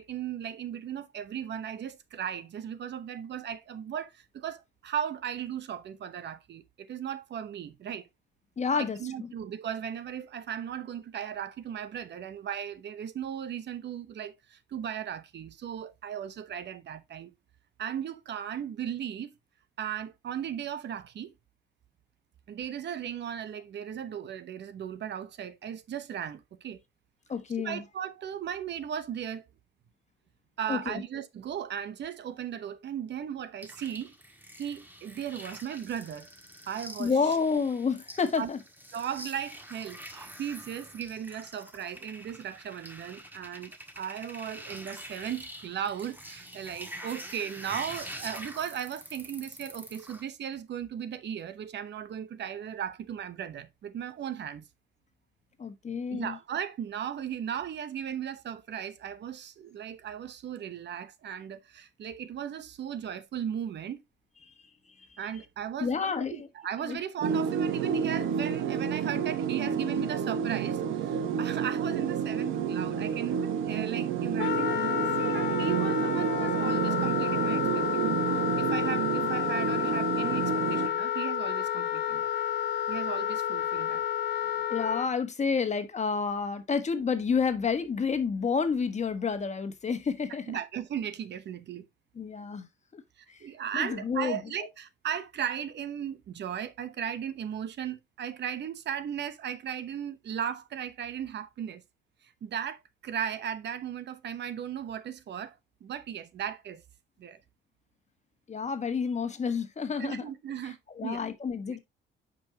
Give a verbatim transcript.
in like in between of everyone, I just cried just because of that. Because I uh, what because how I'll do shopping for the Rakhi? It is not for me, right? Yeah, I that's cannot true. do, because whenever if, if I'm not going to tie a Rakhi to my brother, and why there is no reason to like to buy a Rakhi. So I also cried at that time. And you can't believe, and on the day of Rakhi, there is a ring on, like there is a do- uh, there is a doorbell outside. I just rang, okay. So I Okay. thought uh, my maid was there. uh, I'll Okay. just go and just open the door, and then what I see, he there was my brother. I was Whoa. I shocked like hell. He just given me a surprise in this Raksha Bandhan, and I was in the seventh cloud. Like, okay, now uh, because I was thinking this year, okay, so this year is going to be the year which I'm not going to tie the Rakhi to my brother with my own hands. Yeah, Okay. but now he now he has given me the surprise. I was like I was so relaxed, and like it was a so joyful moment. And I was Yeah. I was very fond of him, and even he has when when I heard that he has given me the surprise, I was in the seventh cloud. I can even uh, like imagine. See, and he was the one who has always completed my expectation. If I have if I had or have any expectation, now he has always completed that. He has always fulfilled that. Yeah, I would say like uh touch wood, but you have very great bond with your brother, I would say. Yeah, definitely, definitely. Yeah. That's And I great. like I cried in joy, I cried in emotion, I cried in sadness, I cried in laughter, I cried in happiness. That cry at that moment of time, I don't know what is for, but yes, that is there. Yeah, very emotional. Yeah, Yeah. I can exit.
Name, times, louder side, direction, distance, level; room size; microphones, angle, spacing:
voice 1, 0.0-8.1 8.8-17.3 17.8-19.3 19.8-21.3 22.5-26.8 27.6-29.4 30.6-34.1 34.6-36.3 36.7-37.1 38.4-38.5 38.9-54.7 56.1-64.0 65.2-65.9 66.3-82.3 82.9-84.0 90.5-91.8 93.2-101.8 102.2-106.8 107.2-107.4 110.0-111.3 111.7-111.8, right 9 dB, 60° right, 0.9 m, -36 dB
voice 2, 8.6-9.3 27.3-27.8 30.7-31.0 37.0-38.6 55.6-56.4 65.0-65.1 65.8-66.5 66.8-67.0 84.7-90.5 92.1-92.7 92.9-93.0 93.3-93.4 93.7-94.4 108.5-110.3 110.6-111.8, left 5 dB, 35° left, 1.4 m, -29 dB
sound 1, 33.6-50.2, equal, 10° right, 1.7 m, -46 dB
sound 2, 67.2-80.9, right 7 dB, 85° right, 1.2 m, -30 dB
Wind instrument woodwind instrument, 74.4-85.1, left 9 dB, 60° left, 0.7 m, -30 dB
8.8 x 5.4 x 2.8 m
cardioid pair, 90°, 20 cm